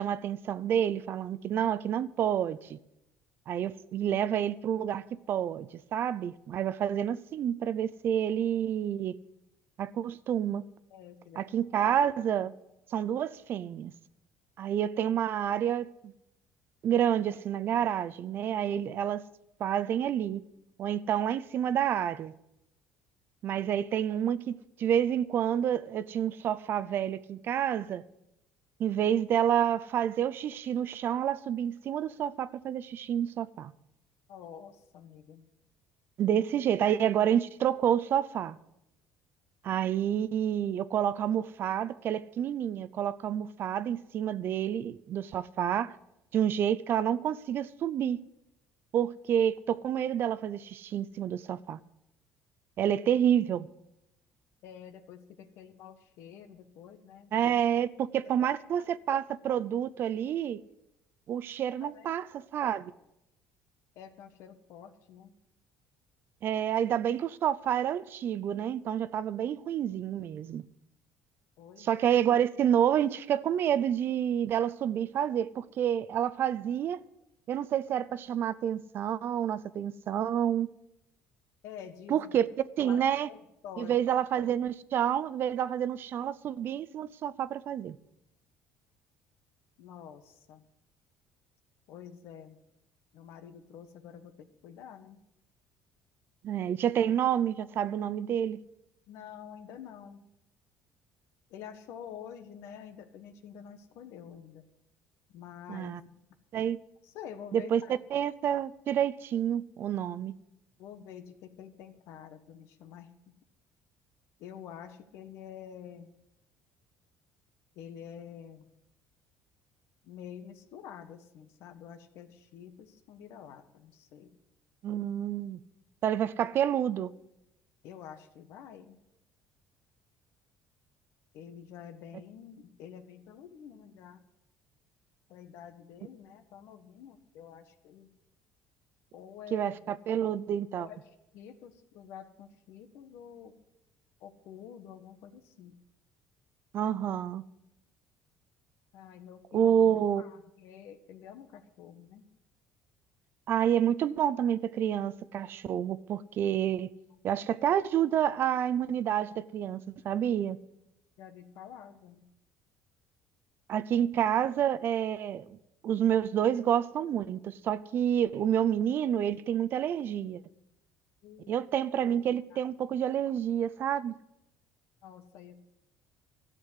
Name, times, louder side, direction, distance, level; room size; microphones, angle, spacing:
voice 1, 0.0-2.8 3.5-9.2 9.8-10.6 11.4-12.5 12.9-13.9 14.6-16.1 16.8-19.2 19.6-20.4 20.8-22.3 23.4-28.0 28.8-33.7 36.2-38.6 39.6-46.0 46.3-48.2 48.9-51.8 52.8-53.7 57.3-60.6 61.3-62.2 62.5-62.9 66.4-70.6 71.8-77.0 77.5-80.7 82.1-82.5 82.8-83.3 83.8-88.0 96.4-98.6 105.7-106.0 106.5-106.8 107.5-107.8 108.1-110.3 124.8-125.6 126.0-127.1 139.5-140.9 146.7-147.4 149.5-150.2 153.5-156.9 157.2-160.6 163.7-165.6 165.8-170.4 171.5-174.2, right 9 dB, 55° right, 0.6 m, -29 dB
voice 2, 10.9-11.7 34.3-35.5 54.6-57.6 58.4-58.5 58.7-58.9 61.8-62.0 63.9-65.3 71.6-71.9 81.6-82.4 82.8-84.0 89.8-90.6 91.9-92.6 93.1-95.2 99.1-100.3 101.5-104.6 105.3-106.2 107.0-108.0 110.8-113.1 114.4-116.1 117.7-118.7 120.0-124.4 127.8-129.0 131.3-134.2 135.3-138.1 139.1-139.9 140.7-143.5 144.2-145.8 148.9-152.3 161.2-162.2 171.2-171.6 175.0-175.6, left 8 dB, 75° left, 1.3 m, -48 dB
13.5 x 7.6 x 8.1 m
cardioid pair, 100°, 5 cm